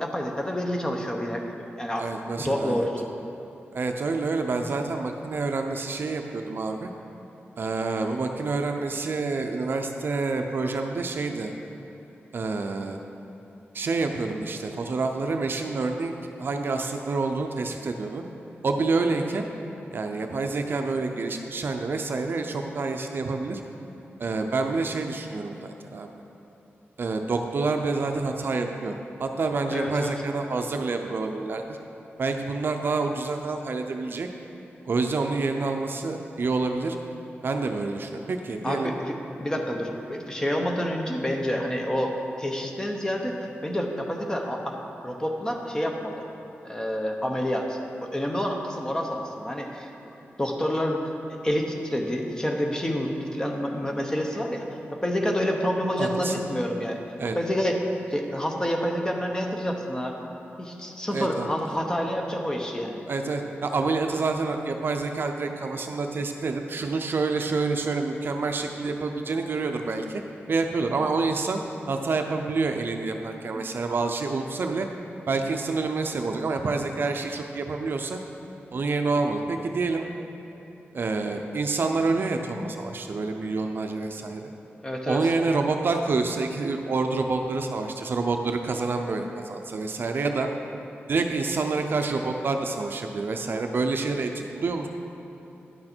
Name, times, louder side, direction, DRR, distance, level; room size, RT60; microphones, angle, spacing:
voice 1, 0.0-1.4 1.8-2.1 2.4-3.1 29.7-30.1 38.6-44.8 45.0-46.2 46.6-49.9 50.4-51.0 51.3-57.0 57.3-57.8 58.1-60.2 60.6-63.0 73.5-73.7 84.8-85.2, equal, 15° left, 2 dB, 0.8 m, -28 dB
voice 2, 2.0-2.9 3.7-6.9 7.6-11.5 12.3-13.0 13.7-16.1 16.4-18.2 18.6-19.5 19.9-23.6 24.2-26.1 27.0-31.8 32.2-34.3 34.9-37.0 37.4-38.9 56.0-56.4 57.2-57.4 61.1-61.5 63.1-70.2 70.5-71.6 71.9-74.9 75.3-78.2 78.7-80.1 80.9-84.5 85.1-90.5 91.1-94.9, right 3 dB, 55° right, 4 dB, 0.5 m, -27 dB
10.5 x 6.4 x 4.4 m, 2.9 s
wide cardioid pair, 145°, 4 cm